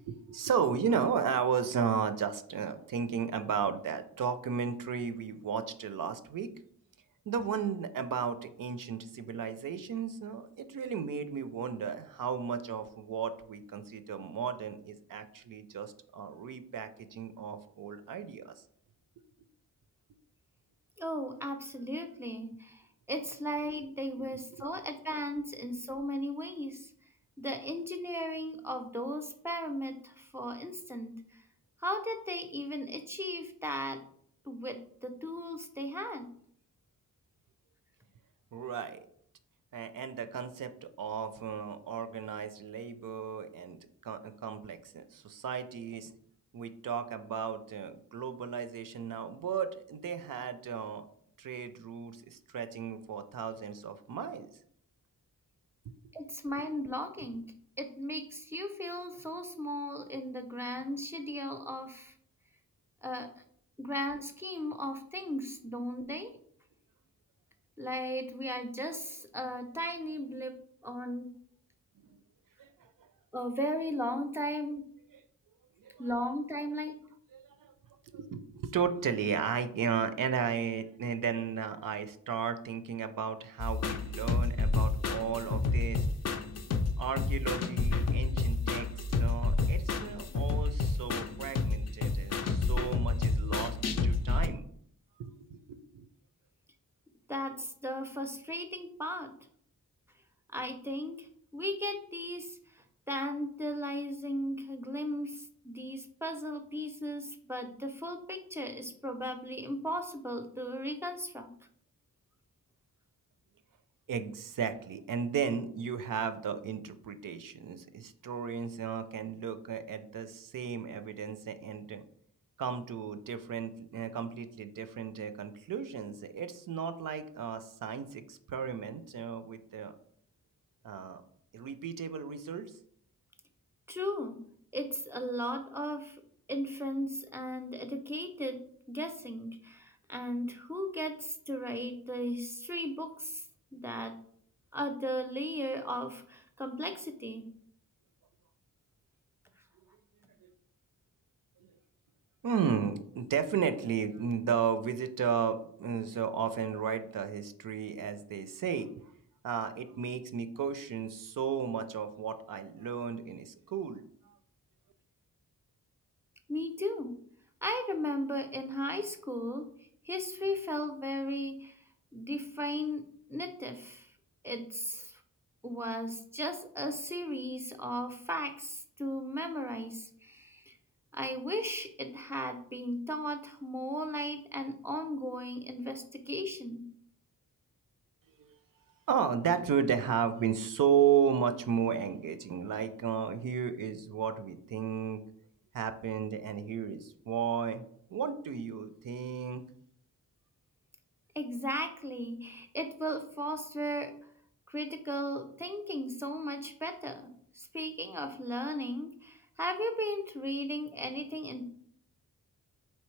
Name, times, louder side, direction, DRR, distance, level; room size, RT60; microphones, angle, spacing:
voice 1, 0.0-6.5 7.3-18.5 38.5-39.0 39.7-43.8 44.0-46.1 46.5-51.0 51.4-54.5 75.8-75.9 78.1-86.0 87.0-88.9 89.2-94.6 95.2-96.0 114.1-122.0 122.6-129.9 130.8-131.2 131.5-132.7 150.4-150.5 152.4-158.9 159.4-164.0 189.1-195.2 195.7-197.8 198.1-199.6, right 7 dB, 65° right, 10 dB, 0.5 m, -34 dB
voice 2, 21.0-22.8 23.1-26.9 27.4-31.1 31.8-34.0 34.5-36.3 56.1-57.4 57.8-62.1 63.0-63.3 63.8-66.3 67.8-70.6 70.8-71.3 73.3-74.9 76.0-76.9 97.3-99.3 100.5-101.3 101.5-102.6 103.1-111.5 133.9-134.4 134.7-136.2 136.5-143.4 143.7-144.1 144.7-147.4 166.5-167.1 167.6-169.6 170.0-171.8 172.1-173.0 173.3-174.1 174.4-175.2 175.6-180.8 181.1-186.8 201.4-204.1 204.7-211.6, equal, 5° right, 5 dB, 0.5 m, -36 dB
sound 1, 83.6-94.5, left 3 dB, 45° left, 0.4 m, -30 dB
4.3 x 3.1 x 3.1 m, 0.63 s
wide cardioid pair, 90°, 36 cm